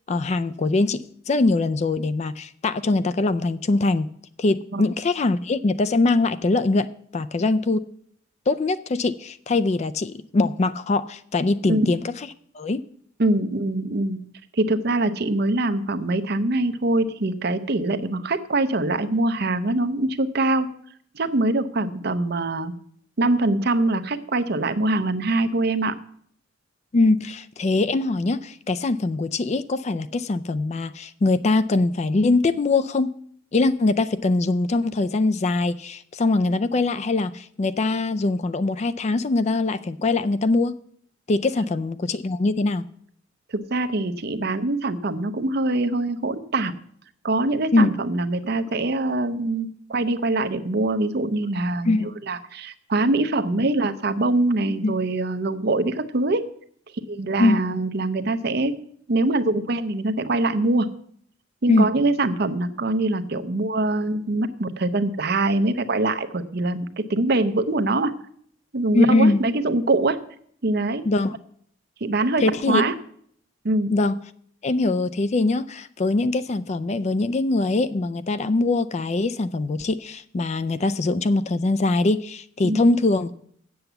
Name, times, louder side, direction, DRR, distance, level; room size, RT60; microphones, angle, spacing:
voice 1, 0.1-4.1 4.4-7.8 8.5-12.0 12.5-12.8 26.9-33.1 33.5-40.8 41.3-42.9 47.7-47.9 51.9-52.1 54.8-54.9 57.4-57.6 61.7-61.9 68.9-69.4 71.1-71.3 72.4-72.8 73.9-74.1 74.6-83.3, left 2 dB, 35° left, 14 dB, 0.4 m, -22 dB
voice 2, 13.2-14.2 14.5-20.7 21.1-22.7 23.2-25.9 43.5-46.7 47.2-56.4 57.1-58.8 59.1-60.9 61.6-68.1 68.7-70.2 70.6-71.1 72.0-72.9 73.6-73.9 82.6-82.8, right 2 dB, 55° right, 9 dB, 0.7 m, -23 dB
7.8 x 6.9 x 8.0 m, 0.63 s
head